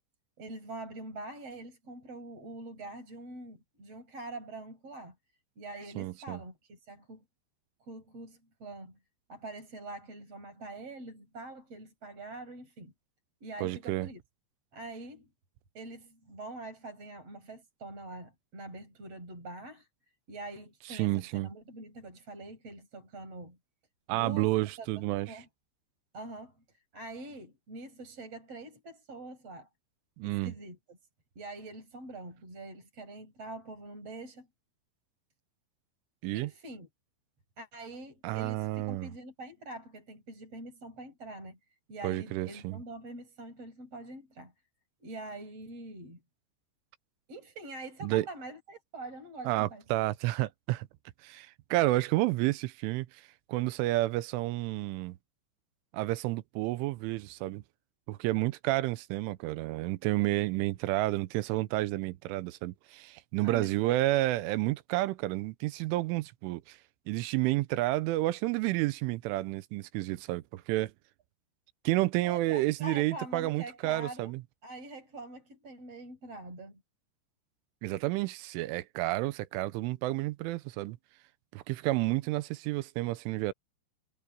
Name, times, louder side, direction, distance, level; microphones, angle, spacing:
voice 1, 0.4-5.2 5.6-7.2 7.8-9.0 9.3-12.9 13.4-14.2 14.7-15.3 15.7-19.9 20.3-23.6 24.1-25.5 26.1-29.7 30.2-31.0 31.4-34.5 36.3-36.9 37.6-41.6 41.9-44.5 45.0-46.2 47.3-49.8 63.4-64.1 72.2-74.3 74.6-76.8, right 2 dB, 30° right, 7.9 m, -45 dB
voice 2, 6.0-6.4 13.6-14.1 20.9-21.5 24.1-25.3 30.2-30.5 36.2-36.5 38.2-39.1 42.0-42.8 48.0-48.3 49.5-50.9 51.2-53.2 53.5-55.2 55.9-57.6 58.1-66.8 67.1-70.9 71.8-74.4 77.8-81.0 81.5-83.5, right 18 dB, 90° right, 3.2 m, -30 dB
omnidirectional pair, 5.6 m